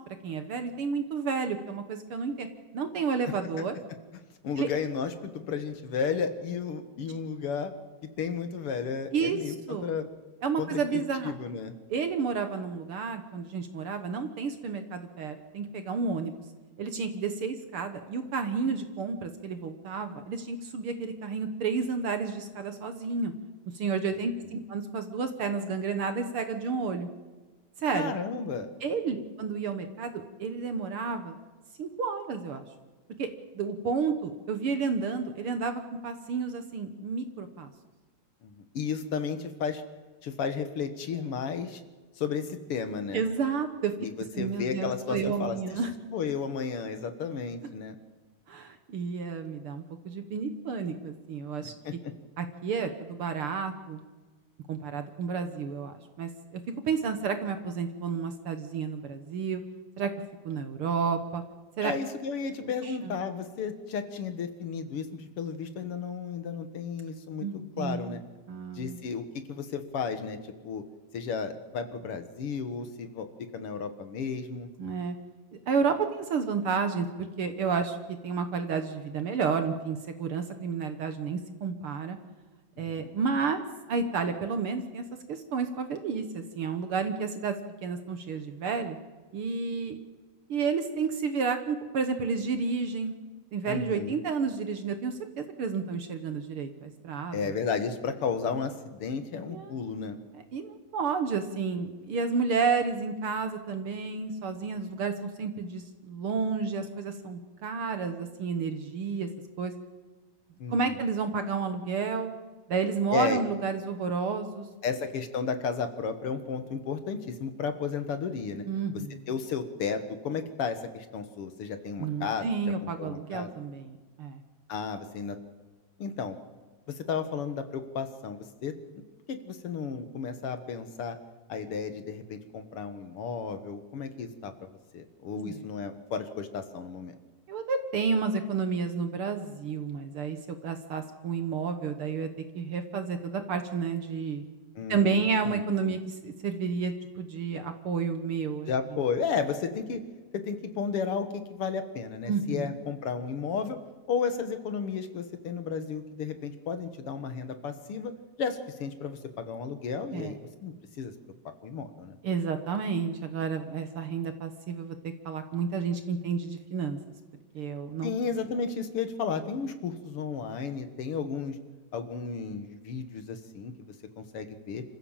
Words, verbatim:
pra quem é velho, tem muito velho, que é uma coisa que eu não entendo. Não tem o elevador, Um ele lugar inóspito pra gente velha e um e um lugar que tem muito velho. É é meio Isso, contra é uma coisa bizarra. contra-intuitivo, né. Ele morava num lugar, onde a gente morava, não tem supermercado perto, tem que pegar um ônibus. Ele tinha que descer a escada e o carrinho de compras que ele voltava, ele tinha que subir aquele carrinho três andares de escada sozinho. Um senhor de oitenta e cinco anos com as duas pernas gangrenadas e cega de um olho. Sério. Caramba! Ele, quando ia ao mercado, ele demorava cinco horas, eu acho. Porque o ponto, eu via ele andando, ele andava com passinhos, assim, micropassos. Uhum. E isso também te faz te faz refletir mais sobre esse tema, né. Exato, eu E fico você assim: "Meu vê aquela Deus, sou eu situação e fala assim: amanhã". "Se sou eu amanhã", exatamente, né. E, eh, me dá um pouco de pena e pânico, assim. Eu acho que aqui é tudo barato, comparado com o Brasil, eu acho. Mas eu fico pensando: "Será que eu me aposento e vou numa cidadezinha no Brasil? Será que eu fico na Europa? Será É que" isso que eu ia te Puxa. perguntar, você já tinha definido isso, mas pelo visto ainda não ainda não tem isso muito Não claro, né, tenho. de Ah. se o que que você faz, né, tipo, você já vai para o Brasil ou se vo fica na Europa mesmo? É. A Europa tem essas vantagens, porque eu acho que tem uma qualidade de vida melhor, enfim, segurança, criminalidade nem se compara. Eh, mas a Itália, pelo menos, tem essas questões com a velhice, assim, é um lugar em que as cidades pequenas estão cheias de velho e e eles têm que se virar com por exemplo, eles dirigem, tem velho de Uhum. oitenta anos dirigindo, eu tenho certeza que eles não estão enxergando direito a estrada. É verdade, isso pra causar um acidente é um pulo, né. É, e não pode, assim. E as mulheres em casa também, sozinhas, os lugares são sempre dis longe, as coisas são caras, assim, energia, essas coisas. Como é que Uhum. eles vão pagar um aluguel? Daí eles moram em É. lugares horrorosos. Essa questão da casa própria é um ponto importantíssimo pra aposentadoria, né. Você ter Uhum. o seu teto, como é que tá essa questão sua? Você já tem uma Não casa, você tem, já eu pago comprou uma aluguel casa? também. É. Ah, você ainda então, você estava falando da preocupação, você por que que você não começa a pensar a ideia de de repente comprar um imóvel? Como é que isso tá pra você? Ou isso não é fora de cogitação no momento? Eu até tenho umas economias no Brasil, mas aí se eu gastasse com imóvel, daí eu ia ter que refazer toda a parte, né, de também é uma Uhum. economia que se serviria, tipo, de apoio meu, De assim. apoio. É, você tem que você tem que ponderar o que que vale a pena, né, se é Uhum. comprar um imóvel ou essas economias que você tem no Brasil que de repente podem te dar uma renda passiva, já é suficiente pra você pagar um aluguel e aí É. você não precisa se preocupar com o imóvel, né. Exatamente. Agora essa renda passiva eu vou ter que falar com muita gente que entende de finanças, porque eu não Sim, exatamente isso que eu ia te falar. Tem uns cursos online, tem alguns alguns vídeos, assim, que você consegue ver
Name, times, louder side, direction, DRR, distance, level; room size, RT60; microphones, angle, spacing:
voice 1, 0.2-2.5 2.7-3.7 4.6-4.7 9.1-9.9 10.4-11.3 11.9-16.4 16.8-23.3 23.7-27.1 27.8-28.1 28.8-31.4 31.8-32.6 33.2-33.3 33.5-37.7 43.1-43.9 44.3-45.9 48.5-51.7 52.4-54.0 54.7-59.6 60.0-60.1 60.4-61.4 61.8-61.9 62.6-63.1 67.4-68.2 68.5-69.0 74.8-75.1 75.7-82.2 82.8-87.6 87.8-89.0 89.3-90.0 90.5-93.1 93.5-97.5 99.5-99.8 100.3-109.3 109.6-109.7 110.7-112.4 112.7-114.7 118.7-119.2 122.0-124.4 135.3-135.6 137.5-142.3 142.5-144.4 144.9-149.0 152.3-152.8 160.1-160.3 162.2-164.9 165.2-167.0 167.5-168.1, right 5 dB, 60° right, 8 dB, 1.6 m, -31 dB
voice 2, 4.4-7.7 8.2-10.1 10.6-11.7 27.9-28.7 38.4-39.8 40.2-41.8 42.2-43.2 44.0-45.6 46.1-48.0 51.8-52.1 61.8-68.2 68.7-70.8 71.1-73.3 73.5-74.7 82.8-83.1 93.7-94.2 97.3-100.2 110.6-111.0 113.1-113.4 114.8-118.6 119.3-122.5 122.8-123.5 124.7-125.4 126.0-126.4 126.9-129.0 129.3-131.2 131.5-137.1 144.8-145.6 145.9-146.0 148.7-150.0 150.3-153.8 154.1-158.1 158.4-161.1 161.6-162.2 168.0-171.6 171.9-174.8, left 6 dB, 55° left, 9 dB, 1.9 m, -33 dB
26.5 x 15.0 x 7.3 m, 1.3 s
omnidirectional pair, 3.7 m